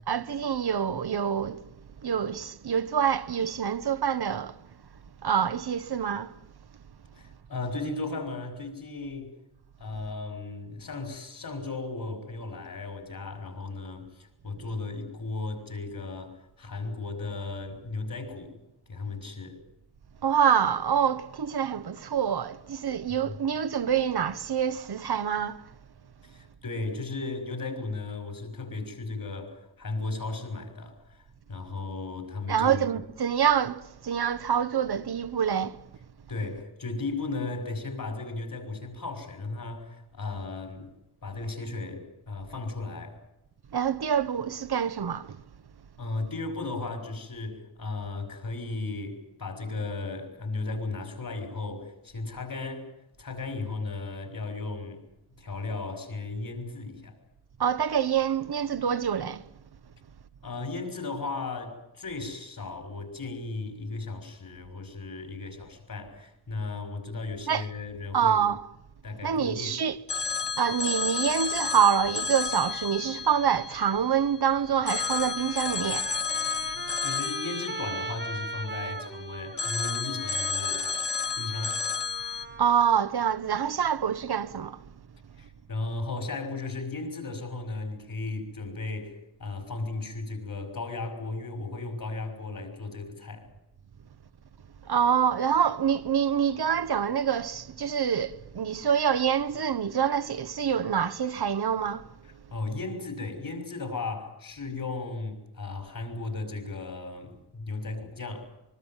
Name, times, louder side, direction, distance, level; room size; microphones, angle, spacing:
voice 1, 0.1-1.6 2.0-4.6 5.2-6.3 20.2-25.7 32.5-35.8 43.7-45.4 57.6-59.4 67.5-67.6 68.1-68.7 69.2-70.0 70.6-76.1 82.6-84.8 94.8-102.1, right 8 dB, 70° right, 1.1 m, -26 dB
voice 2, 7.1-9.3 9.8-18.6 18.9-19.6 23.2-23.3 26.2-32.9 36.3-40.9 41.2-43.2 46.0-52.9 53.2-55.0 55.4-57.2 60.4-68.4 69.0-69.8 76.6-76.7 77.0-80.9 81.4-81.8 85.3-93.5 102.5-108.5, left 3 dB, 55° left, 6.1 m, -35 dB
Telephone, 70.1-74.4 74.9-79.1 79.6-82.5, left 5 dB, 85° left, 2.0 m, -32 dB
Trumpet, 74.8-82.8, right 3 dB, 25° right, 1.7 m, -40 dB
24.5 x 23.5 x 7.4 m
wide cardioid pair, 150°, 40 cm